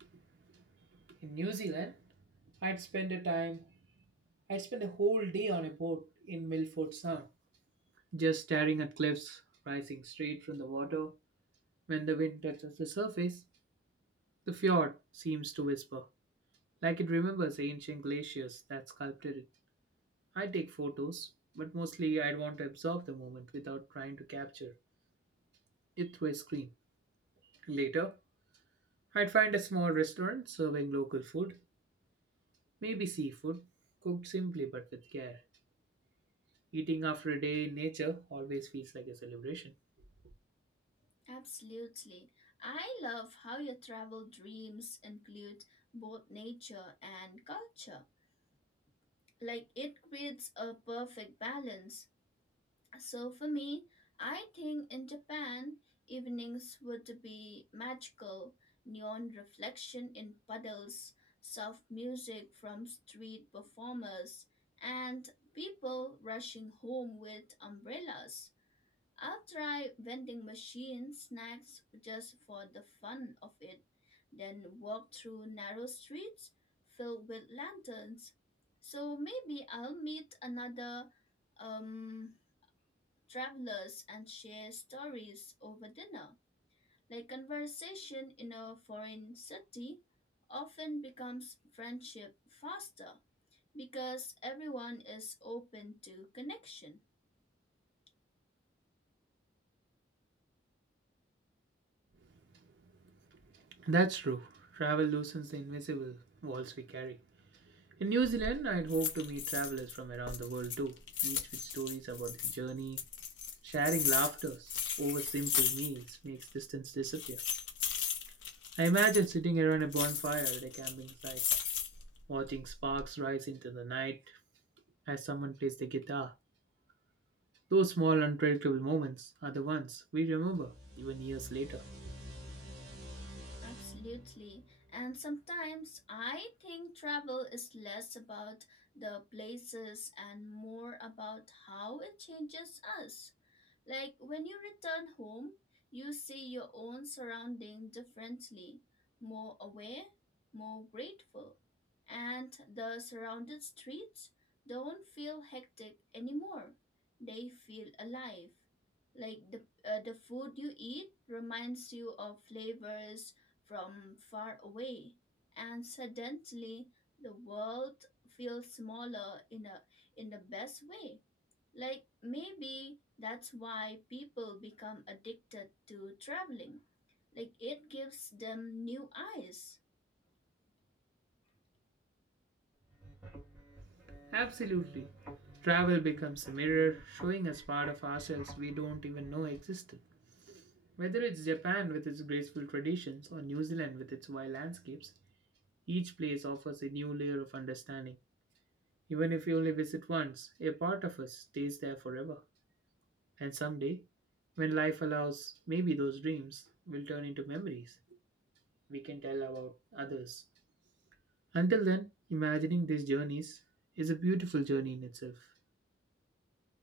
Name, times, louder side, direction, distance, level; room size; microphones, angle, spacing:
voice 1, 1.2-2.0 2.6-3.7 4.5-7.3 8.1-9.4 9.7-11.1 11.9-13.4 14.5-16.0 16.8-19.4 20.4-21.3 21.5-24.7 26.0-26.7 27.7-28.2 29.1-31.6 32.8-33.7 34.0-35.4 36.7-39.7 103.8-107.2 108.0-113.0 113.6-114.7 115.0-117.4 118.8-121.4 122.3-124.2 125.1-126.3 127.7-131.8 184.3-185.1 185.6-189.8 190.5-190.6 191.0-195.1 195.9-198.2 199.1-202.4 203.4-204.0 204.6-207.8 208.9-210.4 211.5-213.6 214.0-215.3, right 3 dB, 70° right, 0.5 m, -35 dB
voice 2, 41.3-48.0 49.4-52.0 52.9-55.8 56.1-64.4 64.8-68.5 69.2-73.8 74.1-76.5 76.9-78.3 78.8-81.1 81.6-82.4 83.3-86.4 87.1-90.0 90.5-93.2 93.7-97.0 133.6-145.5 145.9-148.8 149.2-150.1 150.5-151.5 152.1-154.3 154.7-156.7 157.2-158.5 159.1-165.2 165.5-166.9 167.2-167.9 168.3-171.2 171.7-176.8 177.3-179.8, left 1 dB, 30° left, 0.6 m, -44 dB
sound 1, 108.2-108.5 108.9-110.0 110.3-112.6 113.0-116.1 116.4-116.5 117.1-119.3 119.9-122.0 122.5-123.0, left 8 dB, 80° left, 0.6 m, -36 dB
sound 2, 130.4-135.8, equal, 55° right, 1.5 m, -49 dB
sound 3, 182.8-189.6, right 1 dB, 5° right, 0.8 m, -52 dB
3.6 x 2.0 x 2.3 m
head